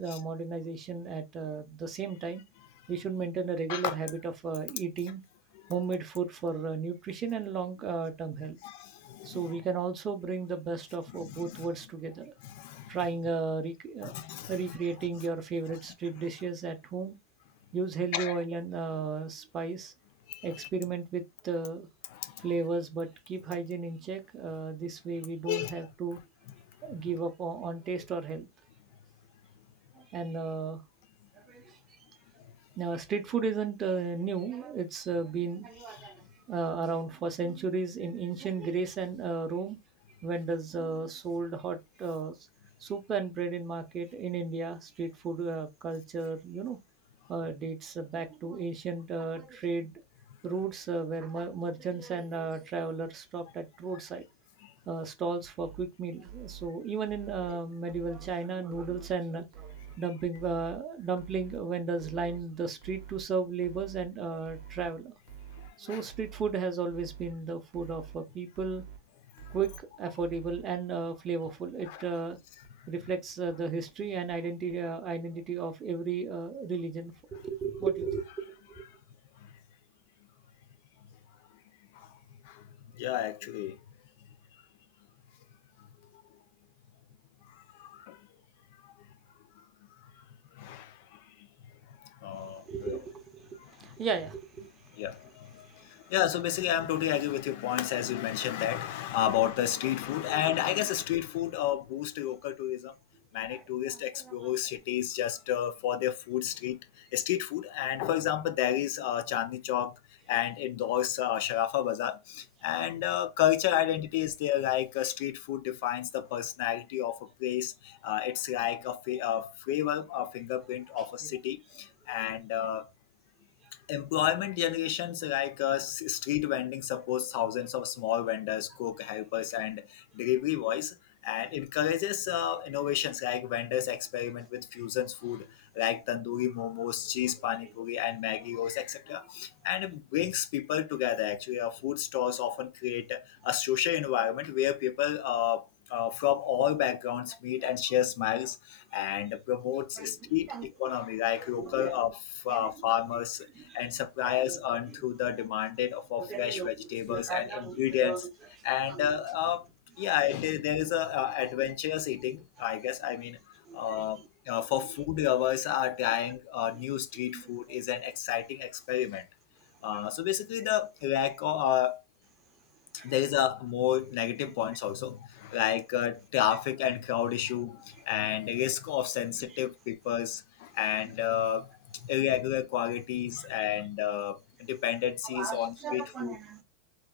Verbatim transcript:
uh, modernization at uh, the same time. We should maintain a regular habit of uh, eating homemade food for uh, nutrition and long uh, term health. So we can also bring the best of uh, both worlds together, trying uh, rec- uh, recreating your favorite street dishes at home, use healthy oil and uh, spice, experiment with uh, flavors but keep hygiene in check. Uh, this way we don't have to give up on, on taste or health. And uh, now street food isn't uh, new. It's uh, been uh, around for centuries. In ancient Greece and uh, Rome, vendors uh, sold hot uh, soup and bread in market. In India, street food uh, culture, you know, uh, dates back to ancient uh, trade routes uh, where mer- merchants and uh, travelers stopped at roadside uh, stalls for quick meal. So even in uh, medieval China, noodles and uh, dumpling uh, dumpling vendors lined the street to serve laborers and uh, traveler. So street food has always been the food of uh, people, quick, affordable, and uh, flavorful. It uh, reflects uh, the history and identity uh, identity of every uh, religion. What do you think? Yeah, actually, uh, Yeah, yeah. yeah. Yeah, so basically, I'm totally agree with your points as you mentioned that uh, about the street food, and I guess the street food uh, boost local tourism. Many tourists explore cities just uh, for their food street street food, and for example, there is uh, Chandni Chowk and indoors uh, Sharafa Bazaar, and uh, culture identity is there. Like uh, street food defines the personality of a place. Uh, it's like a, fa- a flavor, a fingerprint of a city, and uh, employment generations like uh, s- street vending supports thousands of small vendors, cook helpers, and delivery boys, and encourages uh, innovations like vendors experiment with fusion food like tandoori momos, cheese pani puri, and Maggi rolls, et cetera. And it brings people together. Actually, uh, food stores often create a social environment where people. Uh, uh, from all backgrounds meet and share smiles and promotes street economy like local of uh, farmers and suppliers earn through the demanded of of fresh vegetables and ingredients and uh, uh, yeah it, is- there is a uh, adventurous eating I guess I mean uh, uh, for food lovers are trying uh, new street food is an exciting experiment uh, so basically the lack of uh, there is a more negative points also like uh, traffic and crowd issue and risk of sensitive peoples and uh, irregular qualities and uh, dependencies on street food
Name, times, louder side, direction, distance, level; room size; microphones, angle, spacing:
voice 1, 0.0-2.4 2.9-5.2 5.7-8.6 9.2-12.3 12.9-14.1 14.5-17.2 17.7-19.9 20.4-21.9 22.4-26.2 26.8-28.5 29.9-30.8 31.3-31.8 32.8-39.8 40.2-42.4 42.8-46.8 47.3-49.9 50.4-54.2 54.9-65.2 65.8-68.8 69.5-69.7 70.0-72.4 72.9-78.5 92.7-94.6 103.5-104.5 121.2-121.3 147.6-147.7 150.0-150.7 151.4-152.0 152.5-152.7 153.6-153.8 154.2-154.6 156.2-156.7 157.1-158.3 158.9-159.2 160.2-160.4 163.7-164.1 167.3-167.4 173.0-173.1 174.4-174.5 179.5-179.6 183.4-183.7 185.2-186.6, right 4 dB, 25° right, 0.5 m, -34 dB
voice 2, 8.6-9.6 11.2-11.6 12.4-13.0 14.0-14.6 18.1-18.3 20.3-20.7 22.1-22.5 25.4-25.7 36.0-36.1 65.6-66.0 71.9-72.0 82.0-82.1 82.4-82.6 83.0-83.8 87.8-88.2 90.6-91.2 92.2-93.0 93.5-93.7 95.0-102.9 103.3-106.8 107.1-109.9 110.3-122.9 123.9-131.0 131.2-135.4 135.8-145.6 145.9-153.5 153.7-158.2 158.6-159.6 160.0-163.4 163.7-169.3 169.8-172.0 172.9-181.7 182.0-186.4, left 12 dB, 60° left, 0.3 m, -31 dB
sound 1, 55.4-55.9 56.2-56.7 57.1-57.5 57.9-58.3 58.7-59.1 59.5-60.0 60.3-60.8 61.2-61.6 62.0-62.4 62.8-63.2 63.6-64.1 64.5-64.9 65.3-65.7 66.1-66.5 66.9-67.3 67.7-68.2 68.6-69.0 69.4-69.8 70.2-70.6 71.0-71.1 71.4-71.5 71.8-71.9 72.2-72.3 72.6-72.7 73.1-73.2 73.5-73.6 73.9-74.0 74.3-74.4 74.7-74.8, right 9 dB, 65° right, 0.6 m, -46 dB
2.8 x 2.1 x 2.2 m
supercardioid pair, 150°, 0 cm